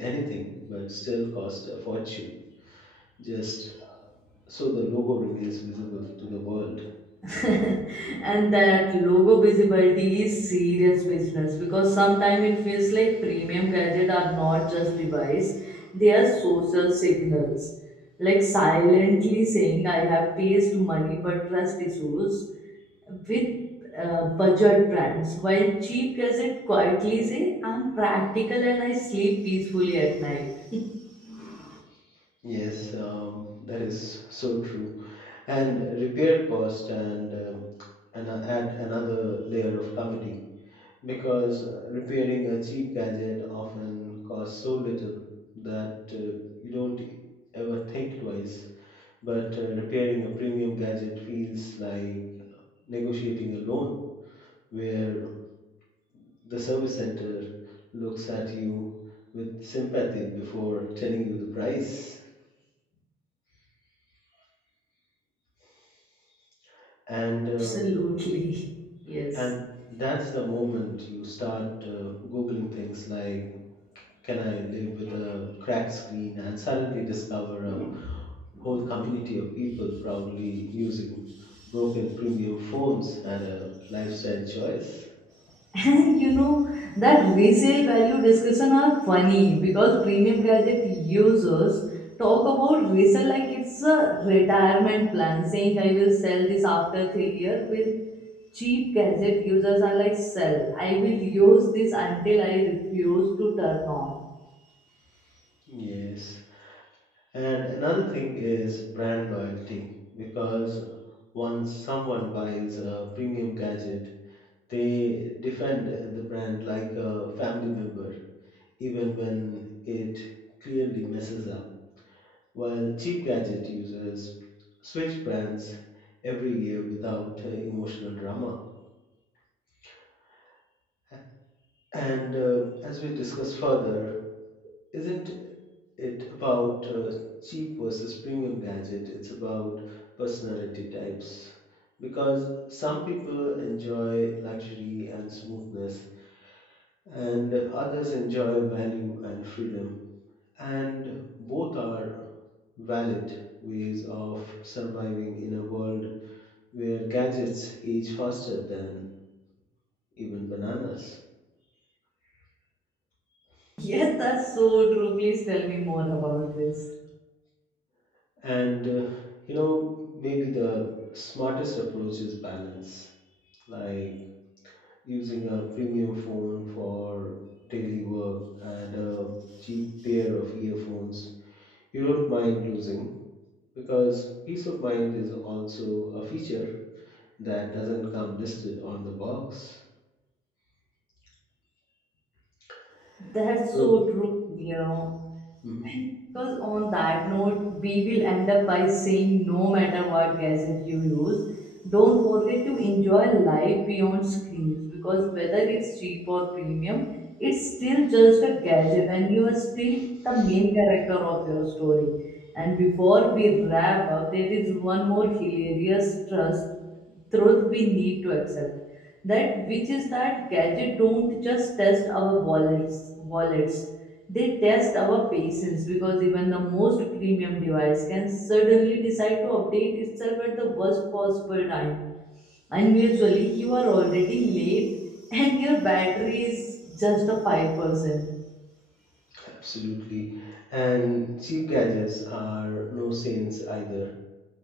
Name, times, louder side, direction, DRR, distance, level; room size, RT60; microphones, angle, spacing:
voice 1, 0.0-2.3 2.6-3.8 4.5-6.9 31.9-37.6 38.1-40.3 40.7-45.2 45.5-46.3 46.6-47.0 47.5-52.2 52.9-53.9 54.2-55.3 56.4-58.8 59.3-62.2 65.7-65.8 66.6-67.8 69.1-69.6 69.9-73.6 74.2-78.3 78.6-81.2 81.7-85.1 105.7-106.8 107.3-109.8 110.1-110.8 111.3-114.0 114.3-114.4 114.7-118.2 118.5-120.3 120.6-121.6 122.0-124.3 124.8-128.5 129.8-130.0 130.3-130.5 131.1-131.2 131.9-134.2 134.9-135.2 136.0-141.5 142.0-149.9 150.5-152.2 152.8-156.5 156.7-159.0 160.2-161.2 163.5-163.6 168.4-173.1 173.7-174.1 174.6-177.3 177.7-179.3 179.6-183.1 183.9-186.7 187.0-189.8 192.7-193.4 193.7-193.9 195.6-195.9 209.8-210.5 239.3-244.1, left 1 dB, 60° left, -5 dB, 0.7 m, -31 dB
voice 2, 7.2-17.7 18.2-22.4 23.1-23.6 23.9-30.9 31.2-31.8 67.6-68.7 69.1-69.4 77.7-77.9 78.5-78.7 81.6-81.7 85.7-98.0 98.5-104.1 163.8-166.8 193.2-195.1 195.8-196.0 196.3-201.4 201.8-212.1 212.5-216.6 217.3-218.7 219.2-222.9 223.2-223.8 224.3-232.0 232.7-238.3, right 1 dB, ahead, -7 dB, 0.5 m, -23 dB
2.9 x 2.3 x 2.2 m, 1.1 s
cardioid pair, 110°, 17 cm